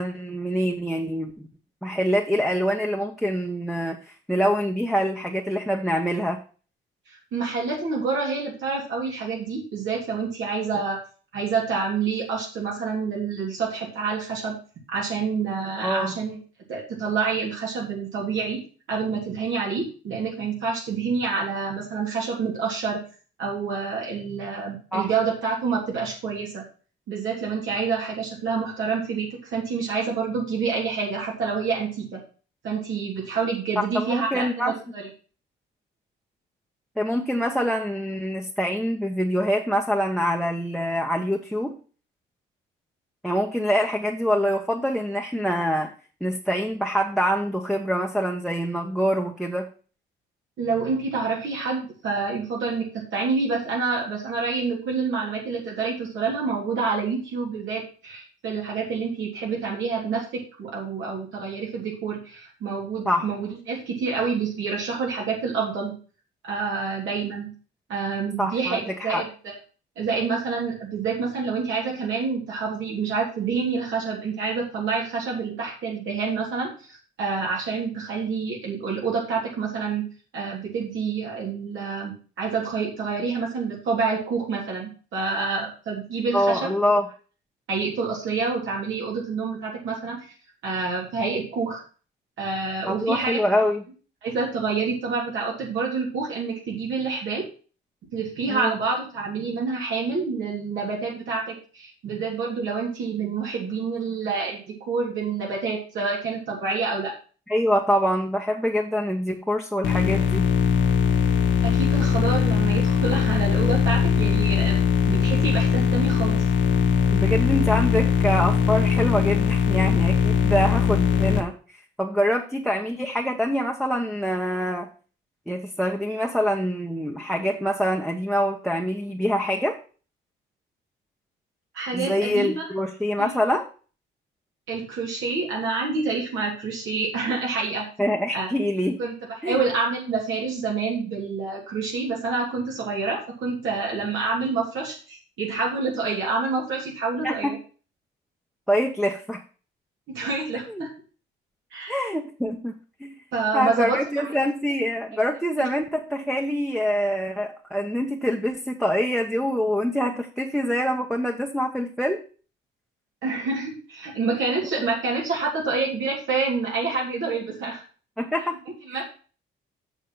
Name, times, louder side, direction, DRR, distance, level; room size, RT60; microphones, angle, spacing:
voice 1, 0.0-1.5 1.8-6.4 15.8-16.1 24.9-25.1 33.7-34.7 37.0-41.8 43.2-45.9 46.2-49.7 63.0-63.3 68.4-69.2 86.3-87.1 92.9-93.8 98.5-98.7 107.5-110.4 117.1-124.9 125.5-129.8 131.9-133.7 138.0-139.0 139.4-139.6 147.2-147.6 148.7-149.4 150.8-150.9 151.9-153.1 153.5-162.2 168.2-168.6, equal, ahead, 2 dB, 1.1 m, -25 dB
voice 2, 7.3-11.0 11.3-14.5 14.9-16.4 16.7-18.6 18.9-23.0 23.4-26.6 27.1-32.2 32.6-35.1 50.6-65.9 66.4-67.5 67.9-69.5 69.9-80.0 80.3-86.7 87.7-90.2 90.6-91.8 92.4-93.4 94.2-97.4 98.1-107.1 111.6-114.8 115.1-116.4 131.7-132.6 133.2-133.4 134.7-137.8 138.3-138.5 139.0-139.1 139.4-147.6 150.1-150.9 151.7-152.0 153.3-154.3 155.6-155.7 163.2-167.8 168.8-169.0, right 4 dB, 80° right, -4 dB, 3.5 m, -27 dB
sound 1, 109.8-121.4, left 7 dB, 75° left, 1.3 m, -21 dB
7.0 x 6.5 x 5.8 m, 0.39 s
cardioid pair, 90°, 20 cm